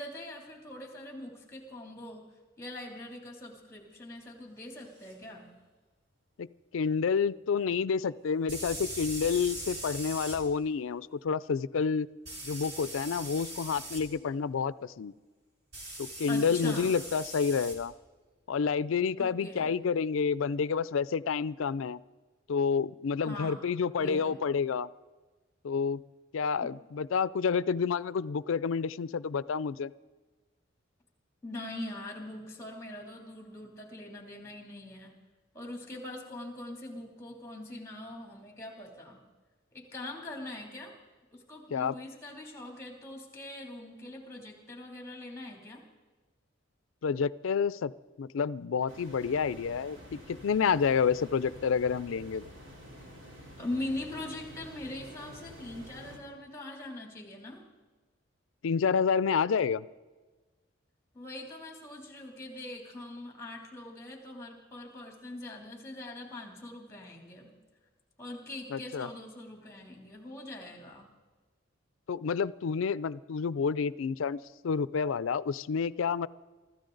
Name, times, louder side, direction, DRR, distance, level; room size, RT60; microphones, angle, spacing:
voice 1, 0.0-2.2 2.6-5.5 16.3-17.0 19.2-19.7 23.2-23.5 24.0-24.3 26.6-26.7 31.4-35.1 35.5-39.2 39.7-40.9 41.3-45.8 53.6-57.7 61.1-67.5 68.2-71.1, left 1 dB, 15° left, 1 dB, 2.9 m, -42 dB
sound 1, 5.0-5.1 8.5-10.4 12.2-14.0 15.7-17.8, right 1 dB, 55° right, 4.3 m, -41 dB
voice 2, 6.7-12.1 12.4-15.1 16.0-17.9 18.5-22.0 22.5-24.9 25.6-26.0 26.3-29.9 41.7-41.9 47.0-47.9 48.2-52.5 58.6-59.8 68.7-69.1 72.1-76.3, left 6 dB, 85° left, 18 dB, 0.4 m, -29 dB
sound 2, 48.9-56.2, equal, 70° right, 3.8 m, -49 dB
24.5 x 14.0 x 3.9 m, 1.3 s
head